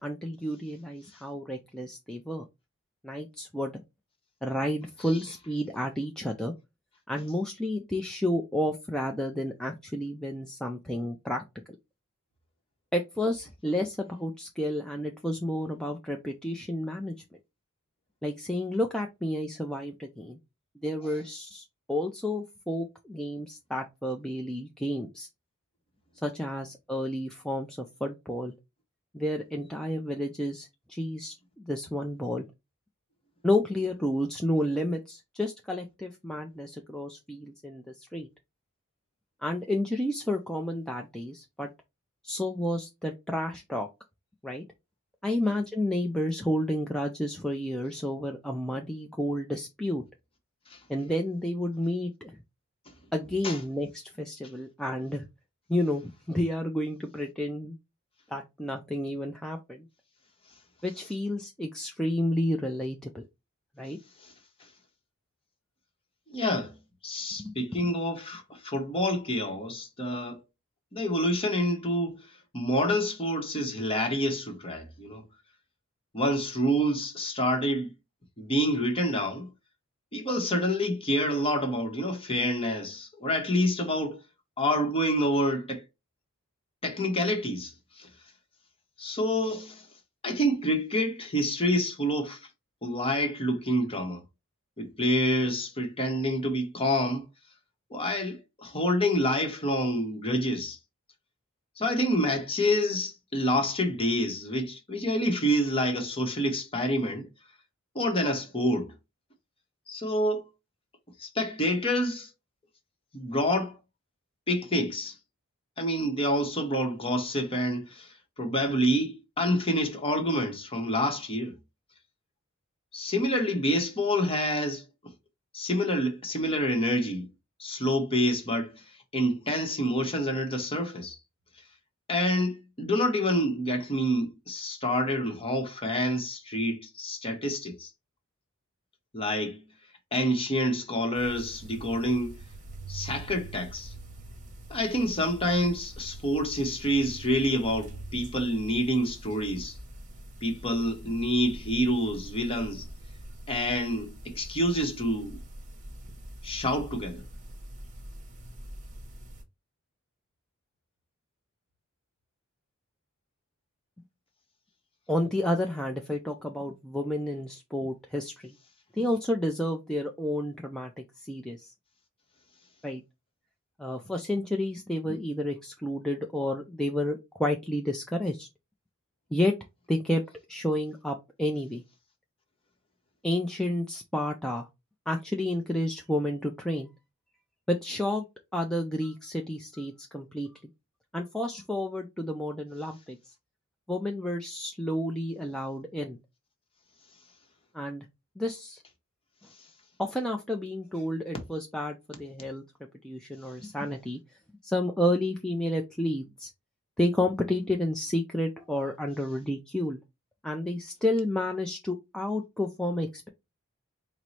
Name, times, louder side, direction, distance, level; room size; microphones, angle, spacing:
voice 1, 0.0-2.5 3.0-3.8 4.4-6.5 7.1-11.4 12.9-17.2 18.2-20.4 20.8-25.3 26.2-28.5 29.1-32.5 33.4-38.3 39.4-41.7 42.2-43.9 44.4-44.6 45.2-50.0 50.9-52.3 53.1-55.2 55.7-57.8 58.3-59.9 60.8-63.2 63.8-64.0 67.4-67.8 165.1-168.6 168.9-171.7 172.8-173.0 173.8-178.5 179.3-179.5 179.9-180.2 180.5-181.8 183.2-184.7 185.1-186.9 187.7-188.3 188.5-190.5 191.1-193.2 193.9-196.2 197.7-198.1 198.4-198.8 200.0-202.6 203.0-204.2 204.6-206.5 207.0-210.0 210.4-213.3, left 1 dB, 5° left, 0.3 m, -31 dB
voice 2, 66.3-66.7 67.0-70.4 70.9-72.2 72.5-75.2 76.1-77.9 78.4-79.5 80.1-84.2 84.6-85.8 86.8-88.1 89.0-89.9 90.2-92.5 92.8-94.2 94.8-97.3 97.9-100.8 101.8-107.3 107.9-108.9 109.9-110.5 111.2-112.3 113.1-113.8 114.5-115.2 115.8-121.6 122.9-125.1 125.5-127.3 127.6-131.2 132.1-137.9 139.1-139.6 140.1-142.4 142.9-143.9 144.7-149.8 150.4-152.9 153.5-155.4 156.4-157.2, equal, 25° left, 0.9 m, -28 dB
sound 1, 141.1-159.4, right 1 dB, 35° right, 1.0 m, -44 dB
4.5 x 2.0 x 4.0 m
head